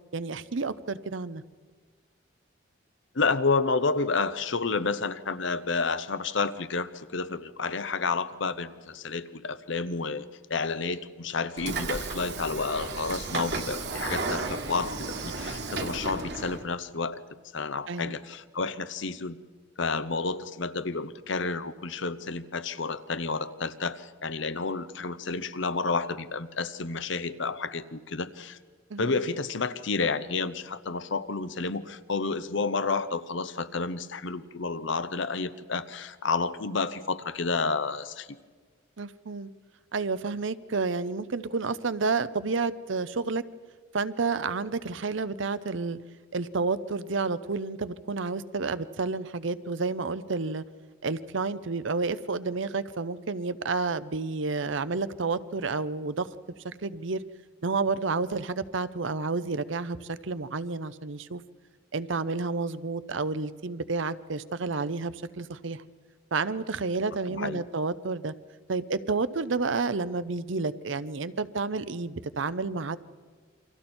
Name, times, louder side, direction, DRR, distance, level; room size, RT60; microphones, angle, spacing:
voice 1, 0.1-1.4 17.9-18.2 28.9-29.2 39.0-39.5 39.9-43.4 43.9-46.0 46.3-50.6 51.0-56.3 56.6-57.2 57.6-61.4 61.9-65.8 66.3-68.3 68.7-73.0, right 4 dB, 70° right, 14 dB, 0.7 m, -30 dB
voice 2, 3.1-17.2 17.5-19.4 19.8-28.6 29.0-38.3 67.3-67.6, left 4 dB, 65° left, 13 dB, 0.8 m, -30 dB
Train / Sliding door, 11.6-16.6, right 3 dB, 55° right, 1.6 m, -33 dB
29.0 x 24.5 x 4.4 m, 1.5 s
head